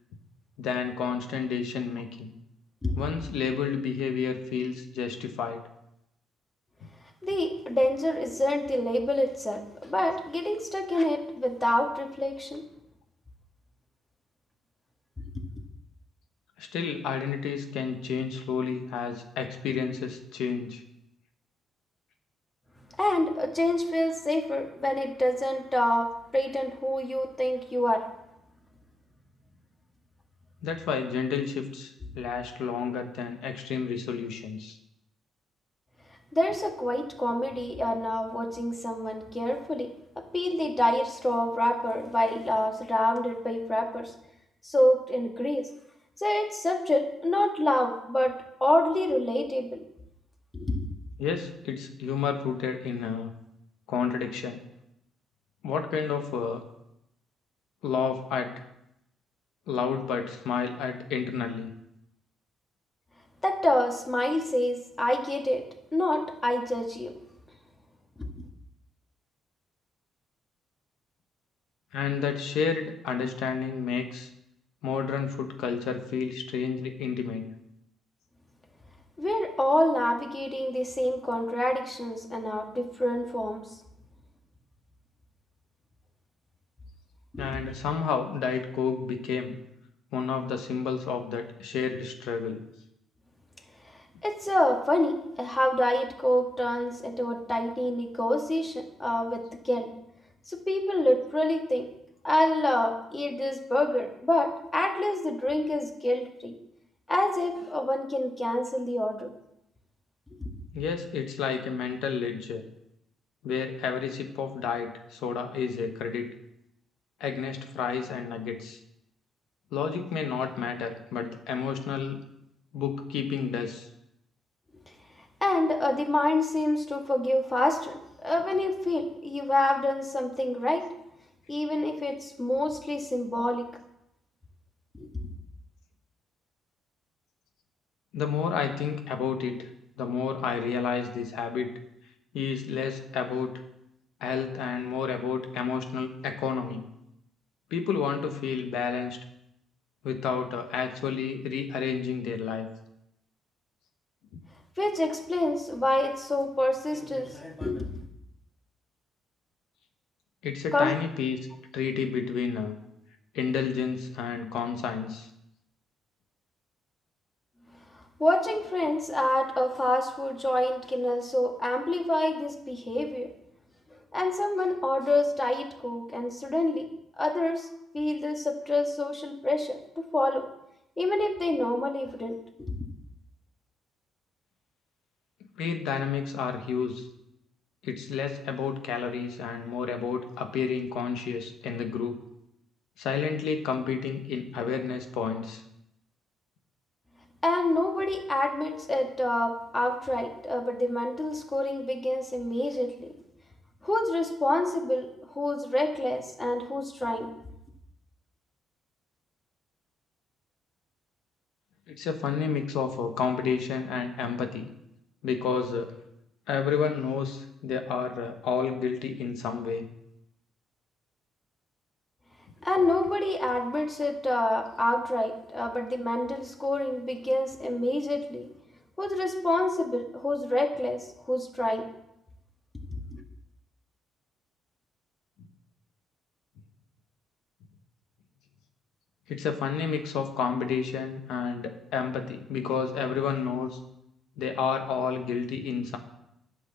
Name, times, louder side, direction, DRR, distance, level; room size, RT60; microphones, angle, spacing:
voice 1, 0.6-2.3 2.9-5.6 6.8-6.9 16.6-20.8 30.6-34.8 51.2-53.3 53.9-54.6 55.6-56.6 57.8-58.6 59.7-61.7 71.9-74.3 74.8-77.5 87.4-89.5 90.1-92.6 110.7-112.6 113.4-116.3 117.2-118.8 119.7-122.2 122.7-123.9 138.1-139.7 140.0-141.7 142.3-143.6 144.2-146.9 147.7-149.2 150.0-152.7 154.3-154.4 160.4-161.4 161.7-162.8 163.3-165.3 185.6-187.1 187.8-192.2 193.0-195.6 211.9-214.7 215.2-215.9 216.5-219.9 239.3-243.8 244.4-246.0, left 6 dB, 90° left, 7 dB, 1.2 m, -30 dB
voice 2, 7.2-12.6 23.0-28.1 36.3-39.9 40.3-44.1 44.6-45.7 46.2-48.3 48.6-49.8 50.5-50.8 63.4-65.6 65.9-67.1 68.2-68.3 79.2-83.7 87.3-87.6 94.2-99.9 100.5-101.9 102.2-106.6 107.1-109.3 110.4-110.5 125.4-130.9 131.5-133.7 135.0-135.1 154.8-157.9 160.7-161.0 168.2-173.3 174.1-176.9 177.2-177.7 177.9-180.5 181.0-182.7 197.4-203.1 203.8-205.1 205.4-207.3 222.6-228.5 229.0-231.0 231.3-231.9, left 1 dB, 20° left, 3 dB, 1.9 m, -27 dB
10.0 x 6.2 x 7.4 m, 0.82 s
cardioid pair, 90°, 0 cm